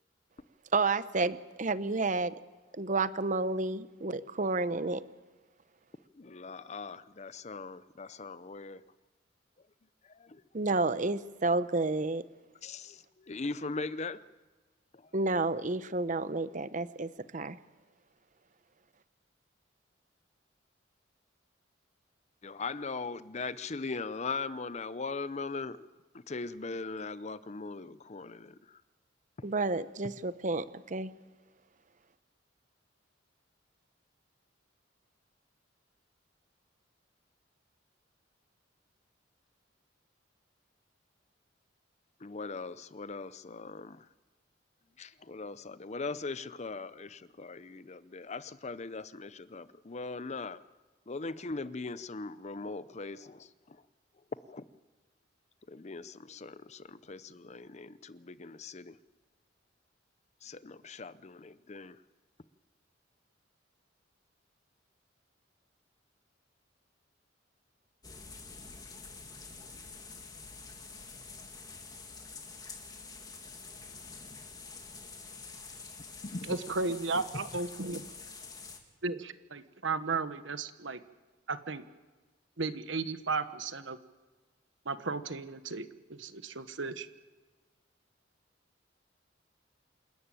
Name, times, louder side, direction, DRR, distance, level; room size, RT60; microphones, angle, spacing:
voice 1, 0.7-2.3 2.8-5.0 10.5-12.2 15.1-17.6 29.4-31.1, right 3 dB, 40° right, 14 dB, 0.8 m, -30 dB
voice 2, 6.1-8.8 10.0-10.4 12.6-14.2 14.9-15.1 22.4-25.8 26.1-28.8 29.4-29.5 42.2-44.1 45.0-50.6 51.1-53.8 54.5-54.6 55.7-59.0 60.4-62.0 76.2-76.5 77.1-77.2, left 3 dB, 35° left, 16 dB, 0.6 m, -40 dB
sound 1, 68.0-78.8, left 4 dB, 20° left, 2.2 m, -47 dB
voice 3, 76.5-78.0 79.0-81.0 81.5-81.8 82.6-84.0 84.8-87.1, right 3 dB, 75° right, 12 dB, 1.2 m, -34 dB
27.5 x 13.5 x 9.0 m, 1.3 s
head